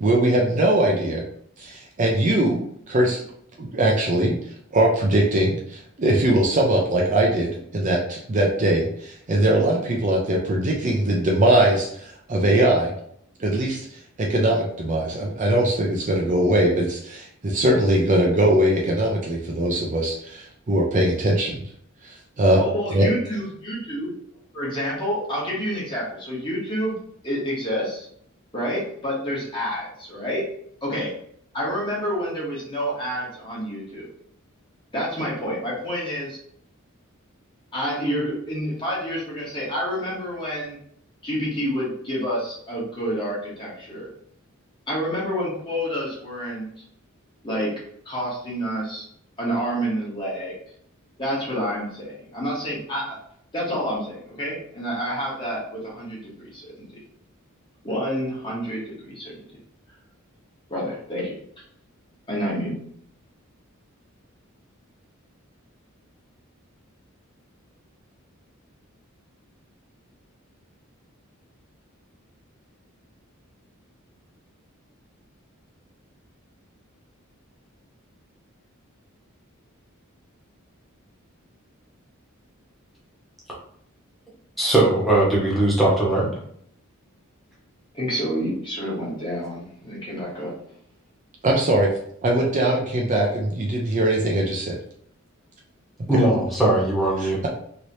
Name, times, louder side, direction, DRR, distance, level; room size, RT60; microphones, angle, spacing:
voice 1, 0.0-1.2 1.6-2.6 2.9-3.3 3.6-4.4 4.7-12.9 13.4-13.9 14.2-21.6 22.0-22.6 22.9-23.1 91.4-91.9 92.2-94.8 96.1-96.2 97.2-97.5, right 1 dB, 35° right, -1 dB, 0.5 m, -21 dB
voice 2, 22.6-24.1 24.5-27.0 27.2-28.1 28.5-30.5 30.8-31.1 31.5-34.1 34.9-36.4 37.7-40.8 41.2-44.1 44.9-46.7 47.4-47.7 48.0-49.0 49.4-50.5 51.2-53.2 53.5-56.8 57.8-59.4 60.7-61.4 62.3-62.7 87.9-90.5, equal, 25° left, -5 dB, 1.2 m, -28 dB
voice 3, 84.6-86.3 96.1-97.4, right 1 dB, ahead, -6 dB, 1.1 m, -19 dB
3.1 x 2.8 x 2.7 m, 0.66 s
head